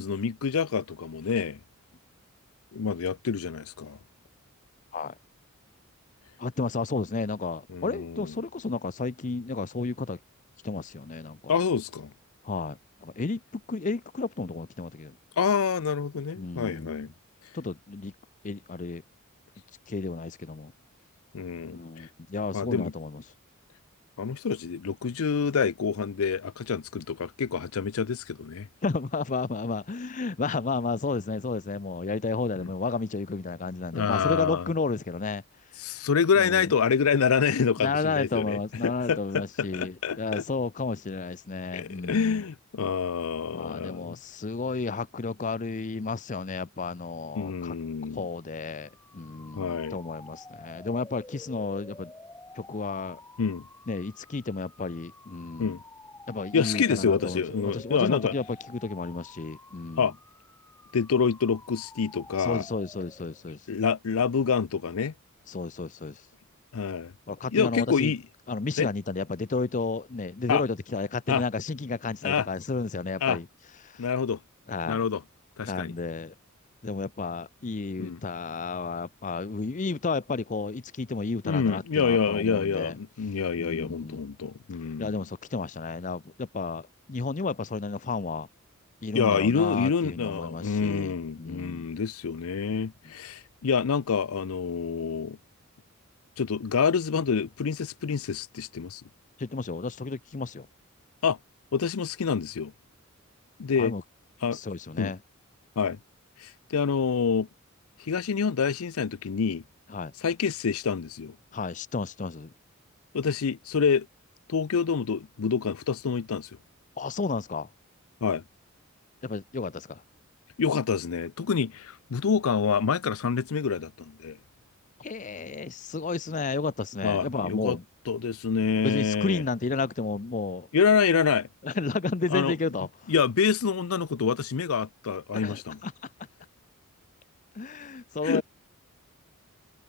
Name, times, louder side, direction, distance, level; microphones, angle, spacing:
voice 1, 0.0-1.6 2.7-4.0 7.7-8.3 11.5-12.1 15.4-17.1 21.3-22.1 22.5-22.9 24.2-28.7 32.6-32.7 33.9-34.7 35.8-40.4 41.7-44.2 47.4-48.3 49.5-50.0 53.4-53.6 55.6-55.8 56.5-58.3 60.0-60.1 60.9-62.6 63.7-65.1 66.7-67.1 67.5-68.2 68.8-68.9 70.5-70.6 71.3-71.4 72.2-72.5 73.2-73.4 74.0-74.4 74.9-75.2 75.6-75.9 78.0-78.2 81.4-85.1 89.1-95.4 96.4-99.0 101.2-101.4 101.7-102.7 103.6-103.9 104.4-104.6 105.0-105.1 105.8-106.0 106.4-107.5 108.0-109.6 110.2-111.4 113.1-114.1 114.5-116.5 118.2-118.4 120.6-124.4 127.0-127.8 128.1-129.4 130.7-131.5 132.3-132.5 133.1-135.8 138.2-138.4, left 6 dB, 85° left, 0.5 m, -27 dB
voice 2, 6.4-10.2 10.6-11.5 12.4-15.1 16.4-17.1 17.5-18.1 18.4-19.0 19.9-20.7 21.7-23.2 28.8-35.4 35.8-36.0 36.4-36.7 37.8-42.4 43.5-47.8 48.1-52.1 52.6-53.2 53.9-55.8 56.3-60.1 62.4-63.6 65.5-66.2 67.3-68.1 68.5-73.5 73.8-74.1 74.7-75.0 75.6-76.3 76.8-82.9 83.6-84.3 85.0-88.5 89.0-91.9 99.4-100.7 103.8-104.0 104.5-105.2 109.9-110.1 111.5-112.5 117.0-117.7 119.2-120.0 125.0-127.8 128.8-130.7 131.6-133.1 135.3-135.9 137.5-138.4, left 4 dB, 35° left, 0.5 m, -32 dB
sound 1, 48.8-63.5, left 2 dB, 10° left, 2.9 m, -49 dB
head